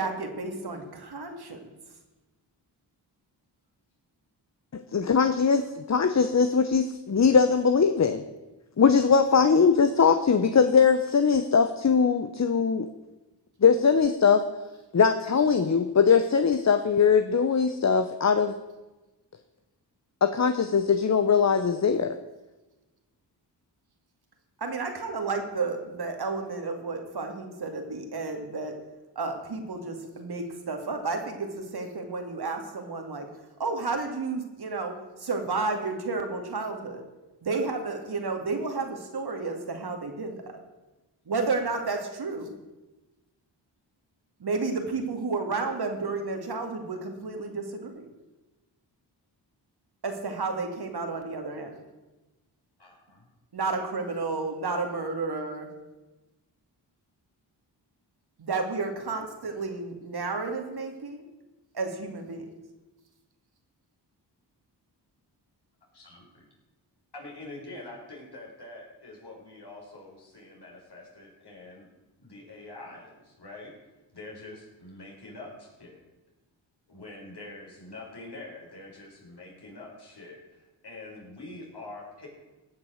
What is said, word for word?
act it based on conscience. The conscious, consciousness, which he's, he doesn't believe in, which is what Fahim just talked to, because they're sending stuff to, to, they're sending stuff, not telling you, but they're sending stuff and you're doing stuff out of a consciousness that you don't realize is there. I mean, I kind of like the, the element of what Fahim said at the end, that uh, people just make stuff up. I think it's the same thing when you ask someone like, oh, how did you, you know, survive your terrible childhood? They have a, you know, they will have a story as to how they did that. Whether or not that's true. Maybe the people who were around them during their childhood would completely disagree as to how they came out on the other end. Not a criminal, not a murderer. That we are constantly narrative making as human beings. Absolutely. I mean, and again, I think that that is what we also see manifested in the A Is, right? They're just making up shit. When there's nothing there, they're just making up shit. And we are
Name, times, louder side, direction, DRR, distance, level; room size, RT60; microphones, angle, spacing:
voice 1, 0.0-1.6 24.6-28.7 29.2-33.3 33.6-37.0 37.4-40.6 41.3-42.5 44.4-48.1 50.0-51.7 53.5-55.7 58.4-61.3 61.7-62.4, right 3 dB, 55° right, 4 dB, 2.3 m, -31 dB
voice 2, 4.7-8.2 8.8-12.9 13.6-14.4 14.9-18.6 20.2-22.2, left 6 dB, 35° left, 9 dB, 0.9 m, -21 dB
voice 3, 52.8-53.3 65.9-66.4 67.1-71.9 72.2-73.8 74.1-76.0 76.9-82.3, left 2 dB, 60° left, -2 dB, 5.3 m, -45 dB
17.0 x 6.2 x 6.5 m, 1.1 s
supercardioid pair, 45°, 45 cm